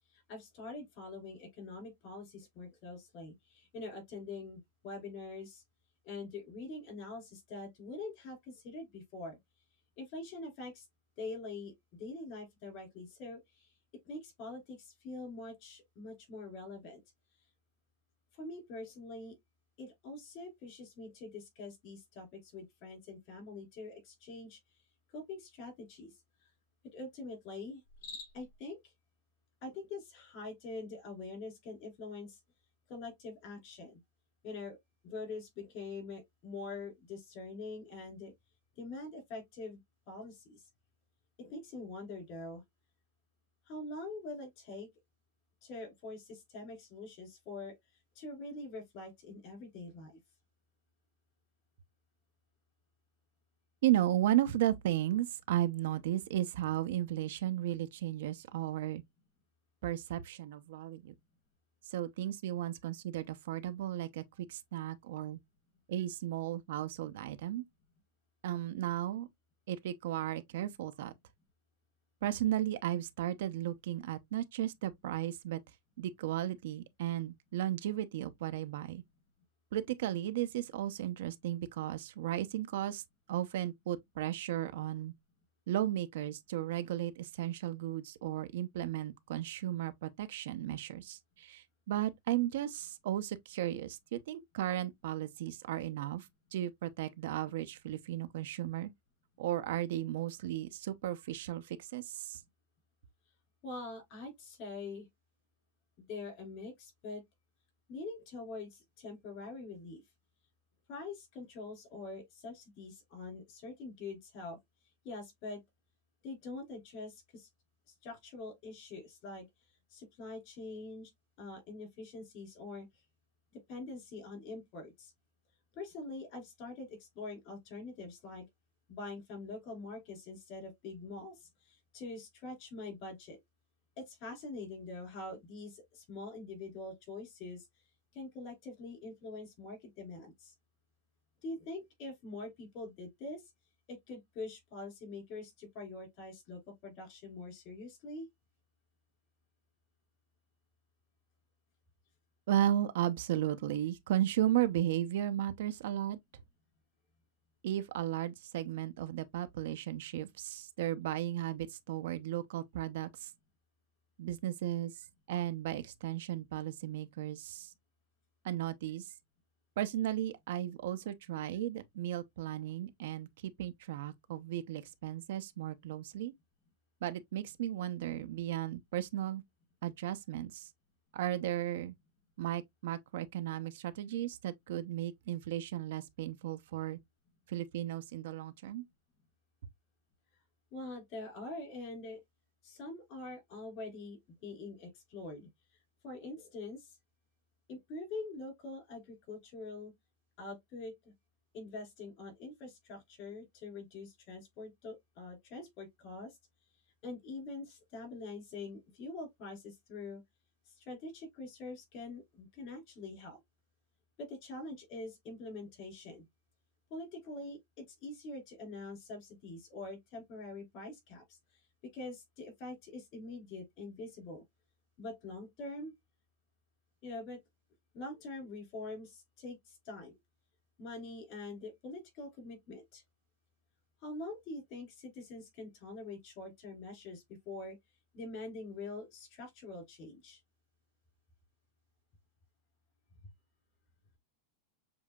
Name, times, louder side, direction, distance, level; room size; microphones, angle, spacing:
voice 1, 0.1-5.6 6.0-9.4 10.0-10.9 11.2-13.7 14.0-17.0 18.3-19.4 19.8-24.6 25.1-26.1 26.9-27.8 28.1-28.9 29.6-32.4 32.9-34.0 34.4-34.8 35.0-38.3 38.8-39.8 40.1-40.6 41.4-42.6 43.7-44.9 45.6-47.8 48.2-50.2 103.6-105.1 106.0-107.2 107.9-110.0 110.9-114.6 115.0-115.6 116.2-117.5 118.0-119.5 119.9-121.1 121.4-122.9 123.5-125.1 125.7-128.4 128.9-133.4 134.0-137.7 138.1-140.5 141.4-143.4 143.9-148.3 190.7-192.2 192.6-195.5 196.0-197.0 197.7-199.9 200.4-201.1 201.5-206.4 207.0-210.2 210.7-213.4 214.2-216.3 216.9-221.2 221.9-224.4 225.0-225.9 227.0-227.4 227.9-230.2 230.8-233.0 234.0-237.8 238.1-240.4, left 3 dB, 45° left, 3.6 m, -45 dB
Cricket, 27.8-28.6, left 4 dB, 70° left, 3.9 m, -47 dB
voice 2, 53.8-59.0 59.8-61.1 61.9-65.4 65.9-67.6 68.4-69.3 69.7-71.1 72.2-75.6 76.0-79.0 79.7-83.0 83.3-85.1 85.7-98.9 99.4-102.4 152.5-156.2 157.6-163.3 164.2-164.9 165.3-167.7 168.4-169.1 169.8-176.3 177.0-179.4 179.8-180.7 181.1-181.9 182.4-187.0 187.5-188.8, right 13 dB, 75° right, 0.7 m, -35 dB
6.9 x 2.7 x 2.3 m
supercardioid pair, 145°, 0 cm